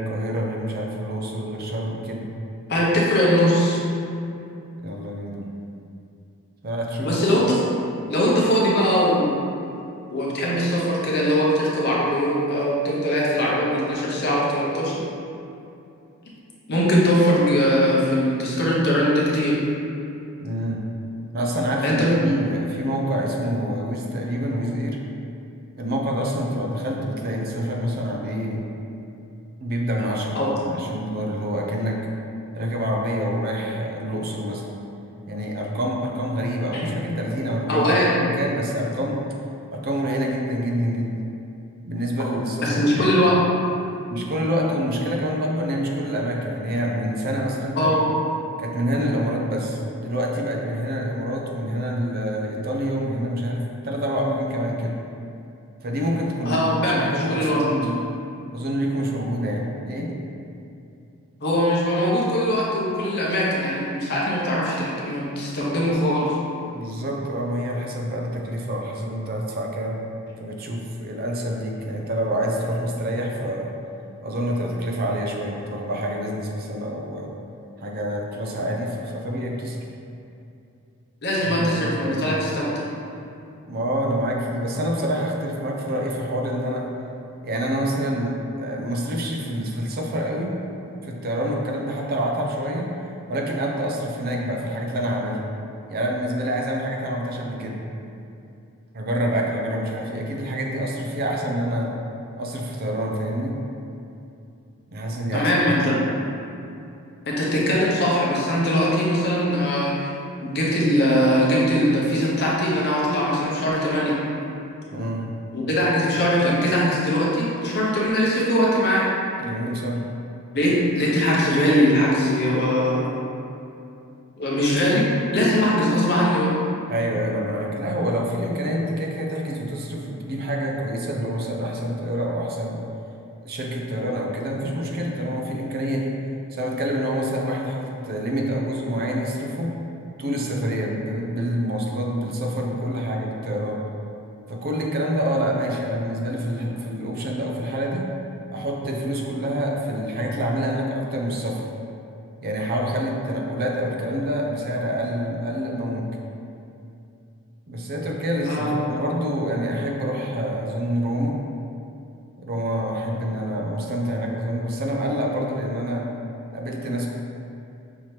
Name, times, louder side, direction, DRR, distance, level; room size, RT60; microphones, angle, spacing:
voice 1, 0.0-2.3 4.8-5.5 6.6-7.5 20.4-20.9 21.3-25.0 25.7-28.6 29.6-32.1 32.5-34.7 35.3-37.9 38.2-39.3 39.7-41.2 41.8-43.1 44.1-47.9 48.6-55.0 55.8-58.0 58.5-60.2 66.7-70.0 70.4-73.7 74.2-77.3 77.8-79.8 81.4-82.3 83.7-86.9 87.4-90.6 91.0-92.9 93.3-95.4 95.9-97.8 98.9-101.9 102.4-103.6 104.9-105.5 114.9-115.2 119.4-120.0 126.9-132.8 133.4-136.2 136.5-139.8 140.2-143.8 144.5-148.1 148.5-151.6 152.4-156.1 157.7-161.4 162.4-166.1 166.5-167.1, equal, 45° right, -1 dB, 0.5 m, -27 dB
voice 2, 2.7-3.8 7.0-7.5 8.1-9.4 10.1-15.0 16.7-19.6 21.8-22.1 30.3-30.5 37.7-38.1 42.6-43.4 47.8-48.0 56.4-57.6 61.4-66.3 81.2-82.7 105.3-106.0 107.3-110.1 110.4-114.2 115.5-119.1 120.5-123.1 124.4-126.5 158.4-158.7, equal, 50° left, -4 dB, 0.8 m, -21 dB
5.5 x 2.9 x 3.2 m, 2.6 s
head